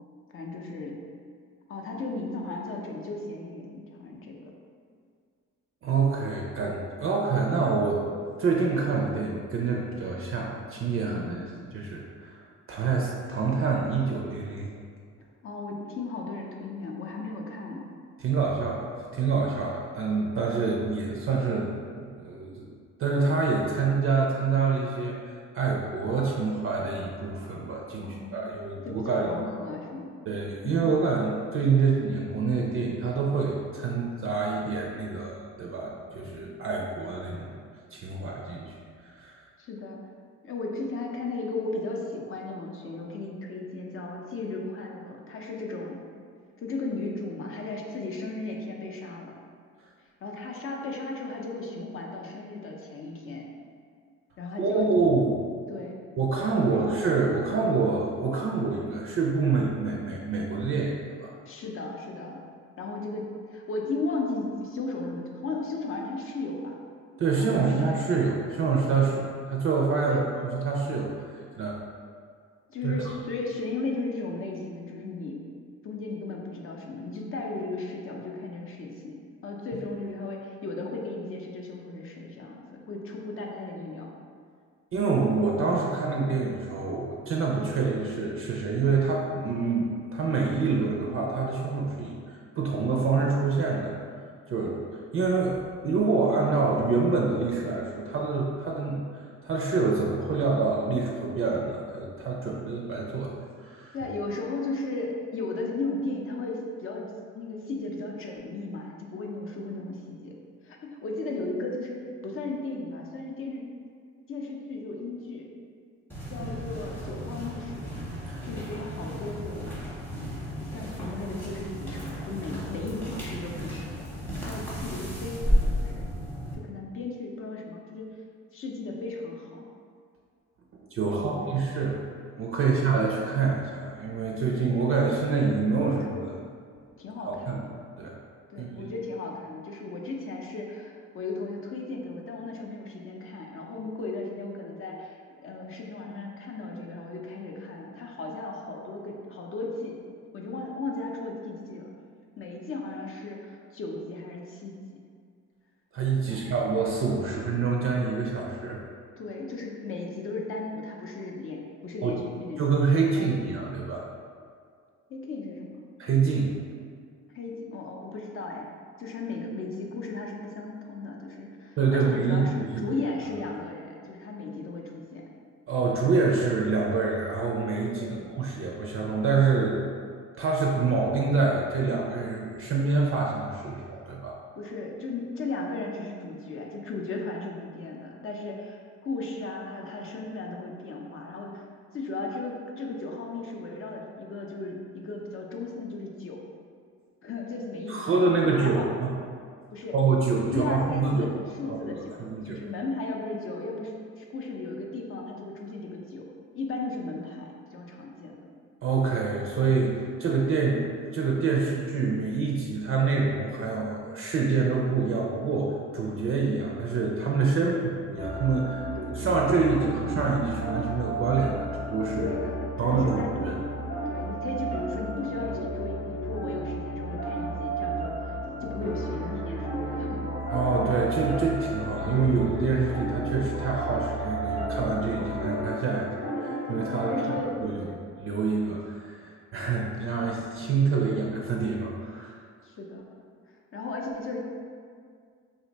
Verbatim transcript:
反正就是哦，它这个名字好像叫《拯救咸鱼》，好像这个。OK，感 OK，那我最近看的电影跟这个比较像，情节很类似，就是《唐探唐探一九零零》，哦，我听好多人推荐，我还没有看呢。挺搞笑的，挺搞笑的，但但是也算是，呃，但是他也参加参加了一些爱国情怀的一部分吧进去吧，哦，因为就比较我感温和是吗？对，因为我感觉最近这几年国内的电影它都会掺杂一点那个，对吧？就是爱国的那种情怀进去。是的，呃我之前还看到一个我比较喜欢的网剧，我可以给你推荐，叫《忌日快乐》，它是这种，就这个女主嘛，她在自己生日那天被杀了，然后她杀被杀之后，她就会循环到生日的前一天，然后她就以哦，对，我看过，是我看过，我看过一个是部美美美美国的电影，对吧？是的，是的，然后这个我已经忘记凶手是好像凶手好像是他室友吧，对，好像是，凶手是他室友，凶手是他室友，他最后发现对，是他室友给他就是所以悬疑类就是这种类型的，就是你中间你根本不知道什么，你就带入这个视角去看这个事情，呃，最终就是他会有的会给你揭示这凶手是谁，这样子会出乎大家的意料。因为我当时看那个电影的时候，我真的不确定是是谁，因为他，嗯，他每一轮的话，他的凶手是以不同的方式出现的，就是因为如果按照原本的历史来说，他的他的他的室友怎么会料到历史会变呢？他他准备都白做的。对啊，有时候就是有的那种电影，它会比较那个细节比较缜密嘛，就不会那种疏忽那种细节。哎，我记得有一个就是不算是电影吧，算是电视电视剧，就英剧，叫一个《九号秘书》，这里边有好多这种像什么那个阶级什么的，就每每一集是一个故事，它的细节非常的就是就可能编剧不知道为什么，就是设计的非常好。九号密室，我可以下来去看一下，因为最近我感觉现在已经没有什么挺好好看的，看的，对，因对，我觉为得挺好看的。就是我之前是我一个同学推荐给我，但我那时候没有时间看。然后后面过一段时间，我可能在呃视频网上看到这个，然后我就开始看了。它好像有好多个好多季，我已经忘忘记它出了第几季了。每一季好像是九集还是七集。它一集差不多四五十分钟，将近一个小时，对，就是每一集都是单独，它不是连不是连续剧那种。就跟黑镜一样，对吧？A K 是什么？黑镜，黑镜？哦哦，我不知道哎。就是它每个每集故事它是不相通的，就是对对，而且它主要是每主演是两个人，就是他每集都会出现。哦，主演是两个人，然后每一集的故事也不相同，但是它是铆定在这两个人身边发生的事情的，对吧？不是，就这两个人只是主角，就主角团是不变的，但是故事啊，还有他的身份啊都会变化。然后最主要这个这个九号密室围绕的一个就是一个比较中心的就是酒，就是每一集喝的那个酒，门牌号不是哦，酒九号一二三四的房的酒，数字的哦，九，数字酒，就是门牌要不是九，要不是故事里有一个地方它就会出现这个九，一般就是门牌比较常见的。OK，所以这个电这个电视剧每一集它内容还有事件都不一样，不过主角一样，但是他们的身份不一样，他们上这一集和上一集是完全没有关联的，只不过是对，但是它帮助人。对，你可以就比如说，你不需要去追，比如说我有时间的时候会看一集，这样就就不会有悬念什么的。哦，对，这个这个挺好的，因为有的电视剧它确实太耗时间了，因为看完这一集还想看下一集，因为它它不会留留一个让人心特别痒的地方。是的，然后而且就是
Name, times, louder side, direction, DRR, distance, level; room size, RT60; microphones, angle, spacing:
voice 1, 0.3-1.0 1.7-4.5 11.0-11.5 15.4-17.9 28.0-28.5 28.8-30.1 39.6-40.0 40.4-46.0 46.6-49.4 50.2-53.5 54.4-54.9 55.7-56.0 56.6-56.9 61.5-62.5 62.8-66.8 67.4-67.9 69.0-69.2 70.0-70.3 72.7-75.5 75.8-84.1 103.9-107.0 107.3-110.3 110.6-113.7 114.3-115.5 116.3-117.9 118.4-119.7 120.5-126.1 126.6-128.1 128.5-129.7 131.1-131.4 132.7-132.8 136.1-136.3 137.0-137.7 138.5-150.0 150.3-151.9 152.4-154.8 156.2-156.5 159.2-163.3 165.1-165.8 167.3-168.7 169.0-175.2 178.0-178.3 184.5-191.6 191.9-196.4 197.2-198.9 199.7-200.0 200.5-208.4 217.6-217.9 222.2-223.6 224.1-230.2 237.0-237.5 237.8-238.0 242.6-243.0 243.7-244.4, left 3 dB, 45° left, 0 dB, 0.5 m, -35 dB
voice 2, 5.8-8.0 8.4-11.4 11.7-12.4 12.7-14.7 18.2-21.7 22.0-22.7 23.0-29.3 30.3-37.6 37.9-38.8 39.2-39.3 54.6-55.3 56.2-60.9 61.2-61.3 67.2-69.2 69.5-71.8 72.8-72.9 84.9-93.9 94.5-103.3 103.6-103.9 116.4-116.5 118.3-118.4 130.9-132.0 132.4-136.1 137.3-137.6 138.0-138.2 138.6-138.9 155.9-158.8 162.0-162.2 162.6-164.1 166.0-166.5 171.8-172.8 175.7-179.8 180.4-184.4 197.9-199.1 199.9-201.3 202.2-202.6 208.8-210.9 211.1-217.7 218.1-222.3 222.8-223.5 230.5-236.1 236.4-237.1 237.6-237.8 238.2-242.4, right 4 dB, 45° right, -1 dB, 0.4 m, -26 dB
sound 1, 116.1-126.5, equal, 5° left, 0.7 m, -32 dB
sound 2, 218.2-237.4, right 1 dB, 70° left, 0.8 m, -33 dB
2.6 x 2.1 x 3.9 m, 2.1 s
cardioid pair, 90°, 30 cm